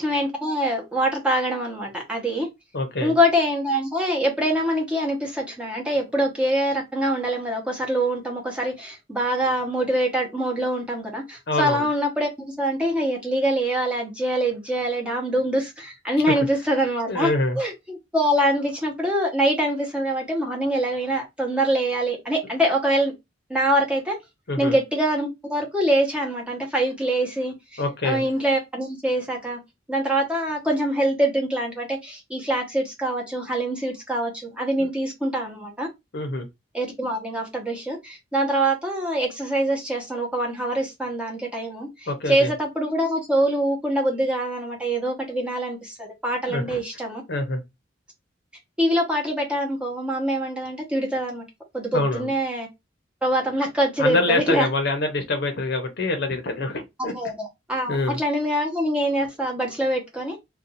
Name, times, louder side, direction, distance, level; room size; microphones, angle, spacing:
voice 1, 0.0-2.5 3.0-17.3 17.5-23.1 23.5-24.2 24.6-29.6 29.9-35.9 36.7-47.2 48.8-51.4 51.7-52.7 53.2-54.7 57.0-60.4, right 1 dB, 5° right, 0.9 m, -24 dB
voice 2, 2.7-3.1 11.5-11.8 17.1-17.6 24.5-24.8 27.8-28.2 36.1-36.5 42.1-42.5 46.4-46.8 47.3-47.6 51.9-52.3 54.0-57.1 57.9-58.2, left 2 dB, 60° left, 0.8 m, -25 dB
2.5 x 2.3 x 4.1 m
head